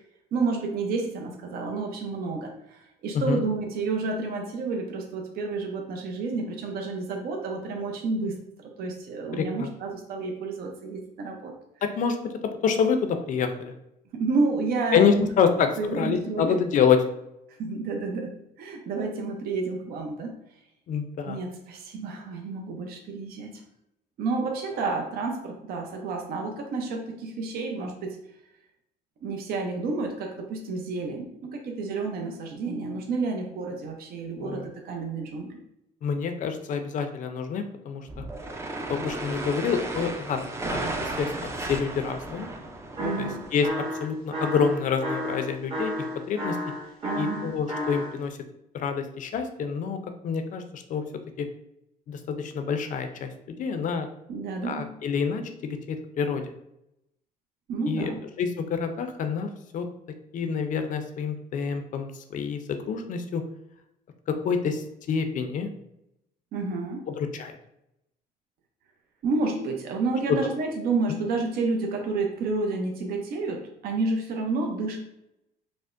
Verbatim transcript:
Ну, может быть, не десять она сказала, ну, в общем, много. И что вы Мгм. думаете, ее уже отремонтировали просто вот в первый же год нашей жизни, причем даже не за год, а вот прям очень быстро. То есть, э, у меня муж Прекрасно. сразу стал ей пользоваться и ездить на работу. Так, может быть, это потому, что вы туда приехали? Ну, И я они все сразу: "Так, собрались, надо человек. доделать". Да-да-да. Давайте мы приедем к вам, да? М-да. Нет, спасибо. Ой, не могу больше переезжать. Но вообще, да, транспорт, да, согласна. А вот как насчет таких вещей? Может быть, не все о них думают, как, допустим, зелень. Ну, какие-то зеленые насаждения. Нужны ли они в городе вообще, или город- Ой. это каменные джунгли? Мне кажется, обязательно нужны, потому что кто бы что ни говорил, ну ладно, да, естественно, все люди разные. Ну, то есть есть абсолютно огромное разнообразие людей, их потребностей и того, что им приносит радость и счастье. Но как мне кажется, что все-таки достаточно большая часть людей, она Да-да. так или иначе тяготеет к природе. Ну да. И жизнь в городах, она все-таки, наверное, своим темпом, своей загруженностью в какой-то степени Мгм. удручает. Может быть. А, но вот я даже, Что-то. знаете, думаю, что даже те люди, которые к природе не тяготеют, они же все равно дышат.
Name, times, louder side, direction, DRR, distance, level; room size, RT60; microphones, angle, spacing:
voice 1, 0.3-11.5 14.1-15.3 15.8-16.6 17.6-20.3 21.3-23.6 24.2-28.2 29.2-35.6 43.0-43.5 47.0-47.6 54.3-55.0 57.7-58.2 66.5-67.1 69.2-75.0, right 3 dB, 65° right, 2 dB, 0.6 m, -30 dB
voice 2, 9.3-9.7 11.8-12.3 12.6-13.7 14.9-17.0 20.9-21.4 34.4-34.7 36.0-38.2 38.9-40.4 40.7-42.5 43.0-43.7 44.0-45.9 46.3-46.6 47.2-48.4 48.7-50.0 50.2-51.0 51.4-51.5 52.1-54.1 54.6-56.4 57.9-58.1 58.4-59.5 59.7-59.8 60.3-63.4 64.3-65.7 67.2-67.6 70.3-70.4, left 6 dB, 50° left, 7 dB, 0.5 m, -27 dB
sound 1, 38.1-43.7, right 2 dB, 15° right, 0.4 m, -34 dB
sound 2, 43.0-48.1, left 1 dB, 35° right, 1.1 m, -32 dB
4.9 x 2.1 x 2.5 m, 0.83 s
cardioid pair, 110°, 17 cm